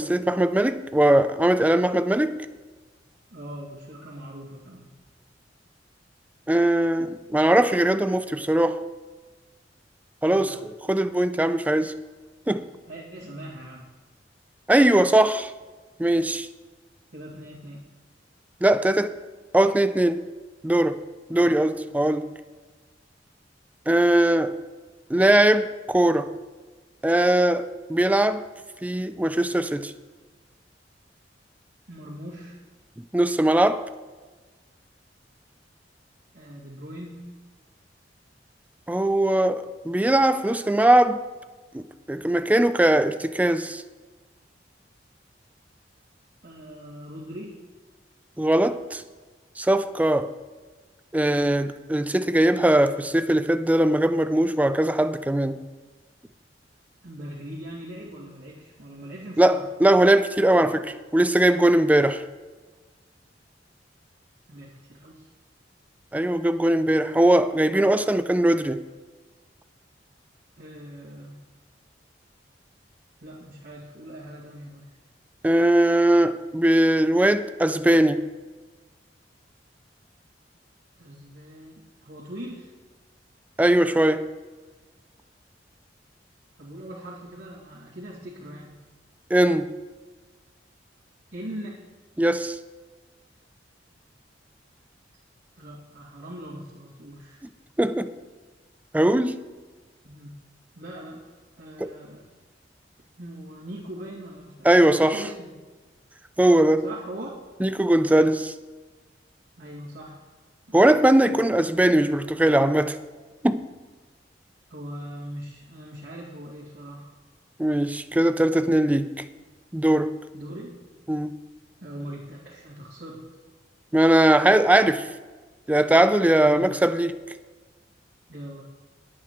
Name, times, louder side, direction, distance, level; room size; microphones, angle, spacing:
voice 1, 0.0-2.5 6.5-8.8 10.2-12.0 12.5-12.6 14.7-15.5 16.0-16.5 18.6-19.1 19.5-20.2 20.6-21.0 21.3-22.3 23.9-24.6 25.1-26.3 27.0-28.4 28.8-29.9 33.1-33.9 38.9-41.2 41.7-43.8 48.4-49.0 49.6-50.3 51.1-55.6 59.4-62.2 66.1-68.8 75.4-78.2 83.6-84.3 89.3-89.7 92.2-92.6 97.8-98.1 98.9-99.4 101.8-101.9 104.6-105.2 106.4-106.9 107.6-108.5 110.7-113.0 113.4-113.7 117.6-119.2 119.7-120.2 121.1-121.4 123.9-125.1 125.7-127.2, right 1 dB, 10° right, 0.4 m, -20 dB
voice 2, 3.3-4.9 10.3-10.6 12.9-13.9 17.1-17.9 21.3-22.1 31.9-32.6 36.3-37.3 46.4-47.6 57.0-59.6 64.5-65.3 70.6-71.4 73.2-74.9 81.0-82.7 86.6-88.7 91.3-91.8 95.6-97.4 100.0-100.3 100.8-101.2 101.6-102.3 103.2-105.6 106.8-107.3 109.6-110.3 110.7-110.9 111.2-111.4 114.7-117.1 120.3-120.8 121.8-123.2 126.4-126.7 128.3-128.6, right 1 dB, 70° right, 2.4 m, -40 dB
20.5 x 8.7 x 3.1 m
head